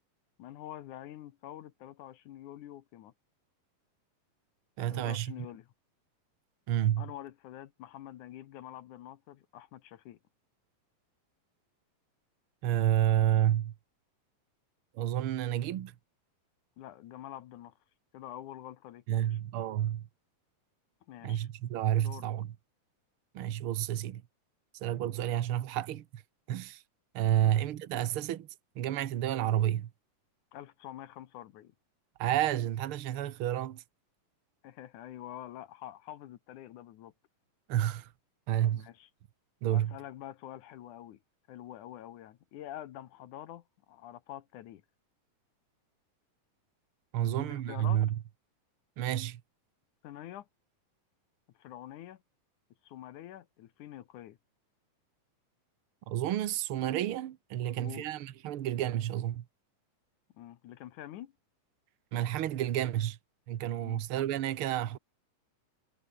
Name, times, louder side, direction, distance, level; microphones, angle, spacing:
voice 1, 0.4-3.1 4.9-5.7 7.0-10.2 16.8-17.7 18.1-19.4 21.1-21.5 22.0-22.3 27.4-27.5 30.5-31.7 34.6-37.1 38.7-39.1 39.7-41.2 41.5-44.8 47.2-48.0 50.0-50.5 51.5-52.2 52.8-54.4 57.6-58.1 60.3-61.3 63.8-64.0, left 12 dB, 70° left, 2.4 m, -46 dB
voice 2, 4.8-5.3 6.7-7.0 12.6-13.7 14.9-15.9 19.1-20.1 21.2-22.5 23.3-24.2 24.8-26.2 26.5-26.8 27.1-28.5 28.8-29.9 32.2-33.8 37.7-38.1 38.5-38.9 39.6-39.9 47.1-48.2 49.0-49.4 56.1-59.4 62.1-63.2 63.5-65.0, right 12 dB, 85° right, 1.2 m, -30 dB
omnidirectional pair, 4.0 m